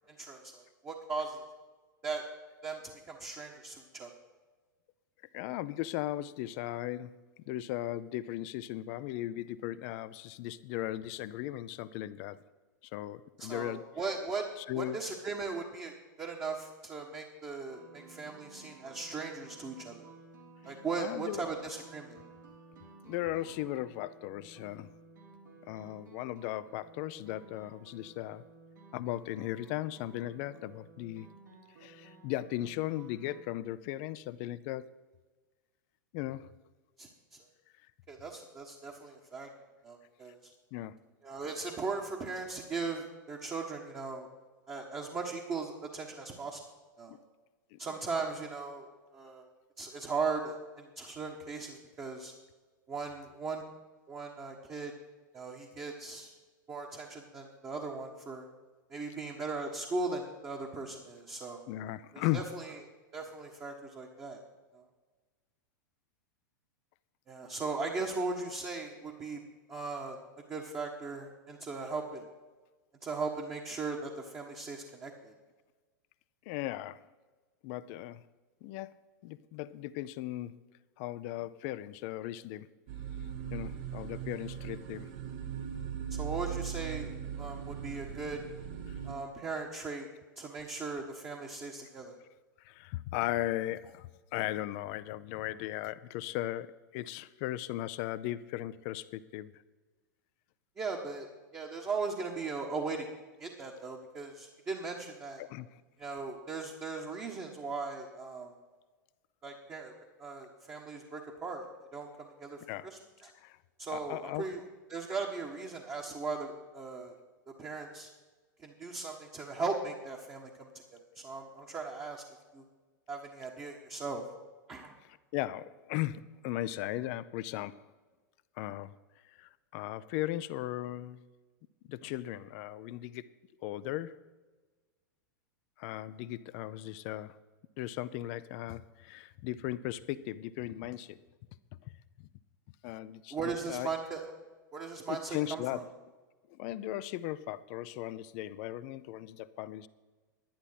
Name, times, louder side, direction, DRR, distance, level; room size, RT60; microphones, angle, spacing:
voice 1, 0.1-1.4 2.0-2.2 2.6-4.1 13.4-14.4 14.7-15.9 16.2-20.1 20.6-22.2 37.0-37.1 38.1-39.5 39.8-40.5 41.2-44.3 44.7-46.6 47.0-47.1 47.8-48.9 49.1-49.5 49.8-52.3 52.9-53.6 54.1-54.9 55.3-56.3 56.7-58.5 58.9-61.6 62.1-62.8 63.1-64.4 64.7-64.8 67.3-69.4 69.7-70.2 70.5-72.2 73.0-75.3 86.1-87.1 87.4-88.4 89.0-90.1 90.4-92.2 100.8-101.3 101.5-103.1 103.4-105.4 106.0-108.5 109.4-109.9 110.2-111.6 111.9-112.6 112.8-113.3 113.8-114.6 114.9-117.1 117.6-118.1 118.6-122.2 122.5-122.6 123.1-124.3 124.7-124.9 143.3-144.3 144.7-145.8, right 4 dB, 25° right, 0 dB, 1.4 m, -38 dB
voice 2, 5.3-7.1 7.5-12.4 12.9-13.9 14.6-15.0 20.7-21.4 23.1-24.9 25.7-28.4 28.9-31.3 31.8-34.9 36.1-36.5 40.7-41.0 47.1-47.2 47.7-47.8 61.7-62.5 76.5-77.0 77.6-78.2 78.6-78.9 79.2-80.6 81.0-82.7 83.5-85.1 88.9-89.0 92.6-99.5 105.4-105.7 112.7-112.9 113.3-113.6 113.9-114.4 125.0-127.8 128.6-128.9 129.3-131.2 131.9-133.3 133.6-134.2 135.8-137.4 137.8-141.2 142.2-142.3 142.8-143.4 143.7-143.9 145.1-145.8 146.5-149.9, left 15 dB, 45° left, 16 dB, 0.5 m, -37 dB
sound 1, 17.7-33.4, right 3 dB, 70° right, 3.2 m, -55 dB
sound 2, 82.9-89.2, right 8 dB, 45° right, 1.1 m, -39 dB
10.5 x 10.5 x 5.8 m, 1.3 s
figure-of-eight pair, 95°, 11 cm